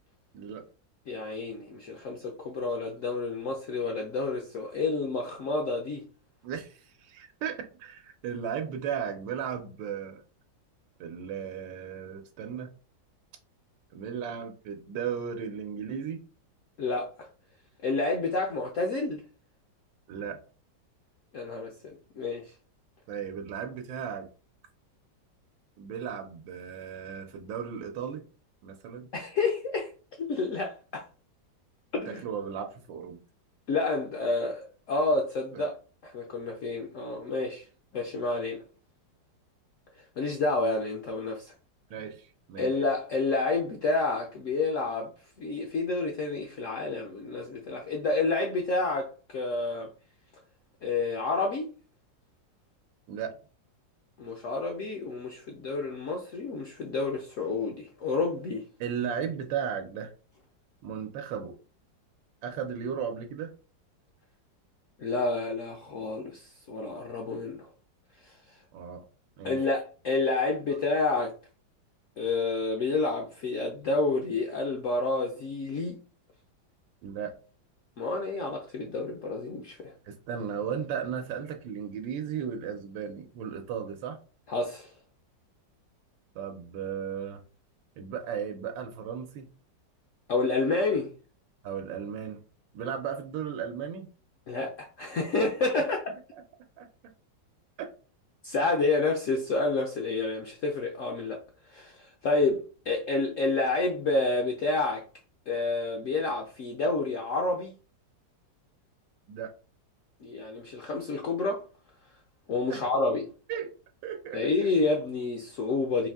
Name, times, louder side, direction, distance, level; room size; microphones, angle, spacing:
voice 1, 0.3-0.7 6.4-10.2 11.0-12.7 13.9-16.2 20.1-20.4 23.1-24.3 25.8-28.2 28.6-29.1 32.1-33.2 35.5-35.6 41.9-42.7 53.1-53.3 58.8-60.1 60.8-61.5 62.4-63.5 68.7-69.0 69.4-69.7 77.0-77.3 80.0-84.2 86.3-87.4 88.0-89.5 91.6-92.4 92.7-94.1 96.3-96.4 96.8-96.9 97.8-97.9 109.3-109.5 112.7-112.8 113.5-113.7 114.0-114.4, right 7 dB, 90° right, 1.3 m, -35 dB
voice 2, 1.1-6.1 16.8-17.1 17.8-19.2 21.3-22.5 29.1-29.9 30.2-31.0 31.9-32.2 33.7-35.7 36.0-37.6 37.9-38.6 40.2-41.5 42.6-45.1 45.4-49.9 50.8-51.7 54.2-58.7 65.0-67.7 68.2-68.4 69.4-71.3 72.2-76.0 78.0-79.9 84.5-84.9 90.3-91.1 94.5-96.1 98.4-101.4 101.7-105.0 105.5-107.7 110.2-111.6 112.5-113.3 114.3-116.1, left 3 dB, 70° left, 0.7 m, -29 dB
4.0 x 2.6 x 3.5 m
omnidirectional pair, 2.0 m